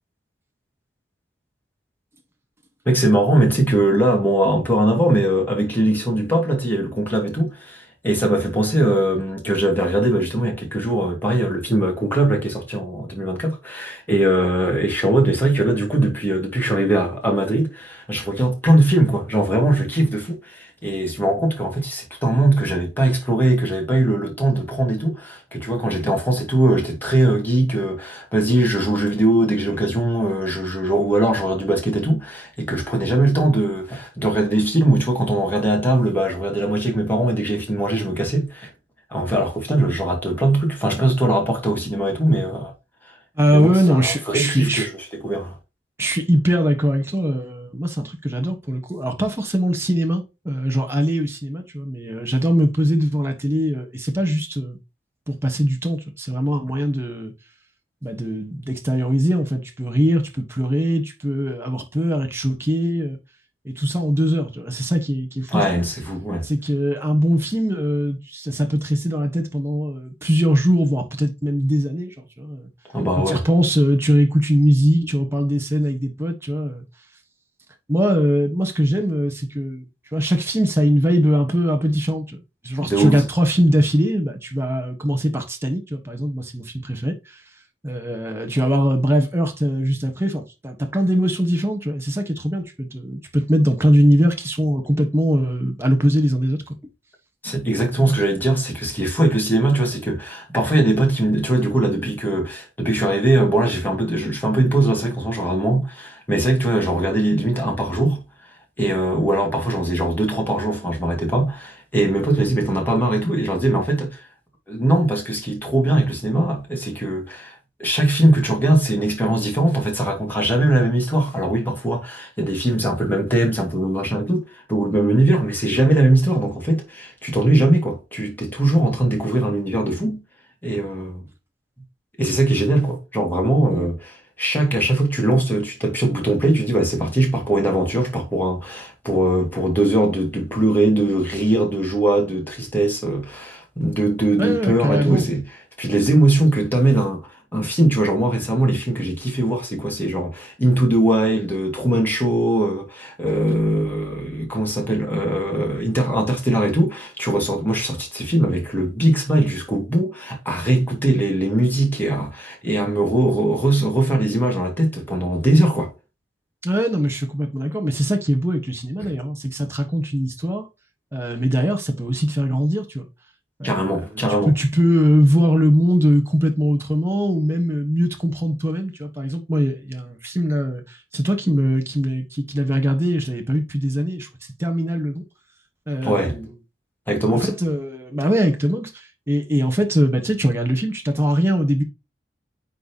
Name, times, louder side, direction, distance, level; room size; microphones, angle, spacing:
voice 1, 2.9-38.7 39.1-42.7 43.5-45.6 65.5-66.5 72.9-73.4 82.8-83.2 97.4-108.2 108.8-114.2 114.7-117.5 117.8-130.2 130.6-131.3 132.2-145.4 145.8-147.2 147.5-165.9 173.6-174.5 186.0-186.4 187.1-187.5, right 1 dB, 10° left, 2.3 m, -20 dB
voice 2, 43.4-44.9 46.0-54.8 55.3-57.3 58.0-63.2 63.6-65.9 66.4-72.7 73.1-76.8 77.9-87.4 87.8-96.7 133.7-133.9 144.4-145.3 166.6-170.7 171.1-173.1 173.6-184.3 184.6-185.2 185.9-186.5 187.3-191.8, equal, 15° right, 1.4 m, -21 dB
9.1 x 4.2 x 3.0 m
head